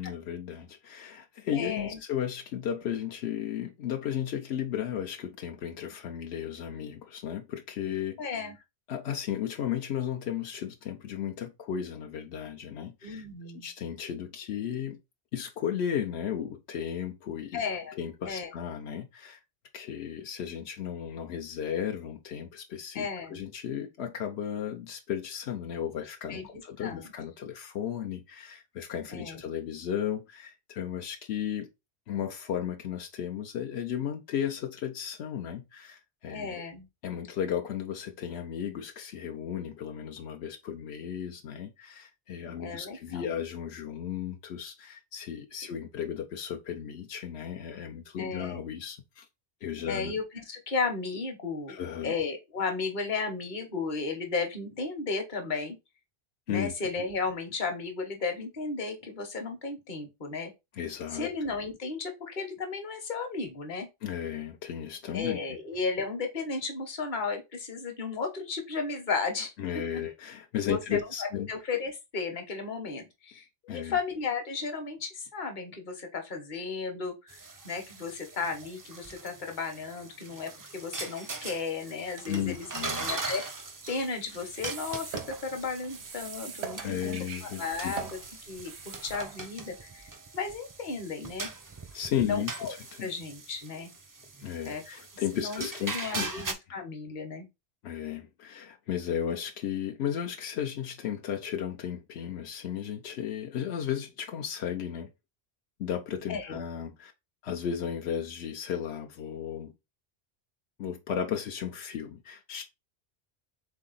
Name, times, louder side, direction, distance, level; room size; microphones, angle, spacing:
voice 1, 0.0-8.2 8.9-13.3 13.5-15.0 15.3-17.6 17.9-19.4 19.7-31.7 32.1-36.6 37.0-49.3 49.6-50.1 51.7-52.1 56.5-56.7 60.7-61.3 64.0-65.4 69.6-71.5 73.7-74.0 82.3-83.1 86.8-87.9 91.9-92.5 93.0-93.1 94.4-96.5 97.8-105.1 105.8-107.1 107.4-109.7 110.8-112.6, left 9 dB, 80° left, 0.9 m, -34 dB
voice 2, 1.5-2.0 8.2-8.5 13.0-13.7 17.5-18.0 18.2-18.5 22.9-23.4 26.3-27.1 29.1-29.4 36.3-36.9 42.6-43.3 48.2-48.6 49.9-51.8 52.0-55.8 56.5-60.5 61.1-63.9 65.1-69.5 70.7-71.0 71.5-77.4 77.6-82.7 83.0-83.4 83.9-88.1 88.5-91.5 92.1-92.7 93.0-93.9 94.6-94.8 95.3-95.7 95.9-97.5 106.3-106.6, left 4 dB, 50° left, 1.1 m, -34 dB
sound 1, 77.3-96.5, right 3 dB, 30° right, 0.4 m, -41 dB
ball pump, 84.3-89.7, right 6 dB, 90° right, 1.1 m, -42 dB
3.7 x 3.5 x 3.9 m
omnidirectional pair, 1.1 m